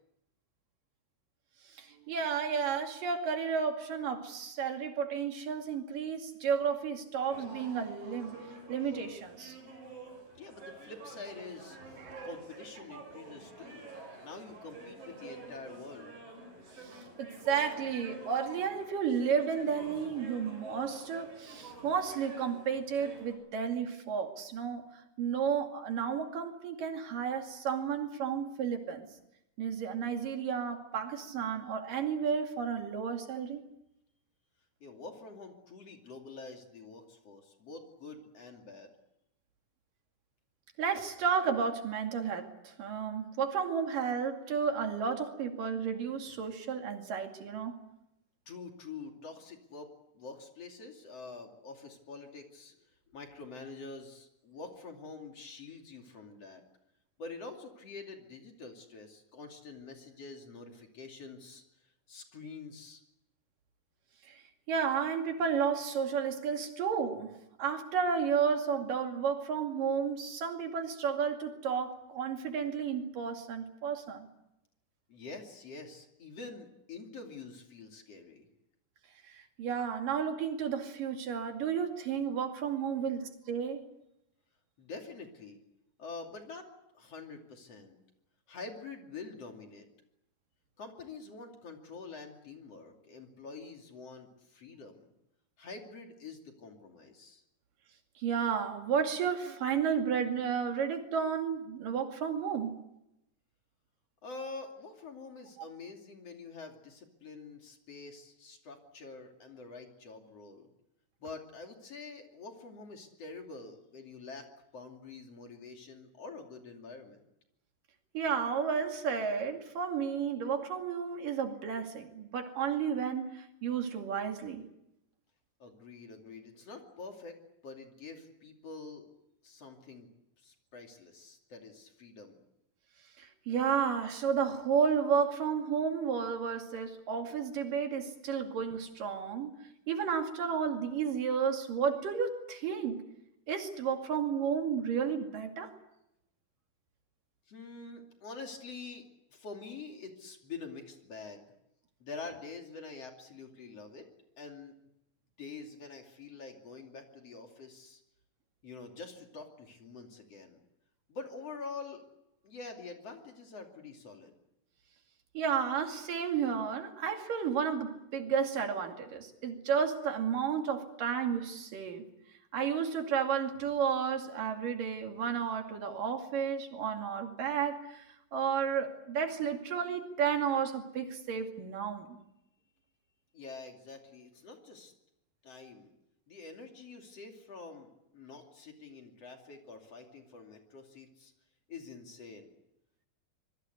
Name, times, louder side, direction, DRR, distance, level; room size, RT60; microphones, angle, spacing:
voice 1, 1.7-8.4 8.7-9.6 12.0-12.3 16.8-29.1 29.6-33.6 40.8-47.7 64.3-64.4 64.7-67.3 67.6-74.3 79.3-83.8 98.2-102.7 118.1-124.6 133.2-139.5 139.9-143.0 143.5-145.7 165.3-172.0 172.5-178.1 178.3-182.2, right 7 dB, 80° right, 4 dB, 4.1 m, -32 dB
sound 1, 7.3-23.3, right 3 dB, 45° right, 7.8 m, -48 dB
voice 2, 10.4-11.8 12.2-13.9 14.2-16.2 34.8-39.0 48.5-52.8 53.1-56.6 57.2-61.6 62.1-63.0 75.1-78.5 84.8-85.6 86.0-86.7 86.9-88.0 88.5-89.9 90.8-95.1 95.6-97.4 104.2-110.7 111.2-117.2 125.6-129.1 129.4-130.1 130.4-132.4 147.5-151.5 152.0-154.1 154.4-154.7 155.4-158.0 158.6-160.6 161.1-162.0 162.4-164.3 183.3-184.9 185.4-185.9 186.3-191.3 191.7-192.5, left 4 dB, 50° left, 3 dB, 3.6 m, -46 dB
26.0 x 22.0 x 8.0 m, 0.84 s
omnidirectional pair, 3.8 m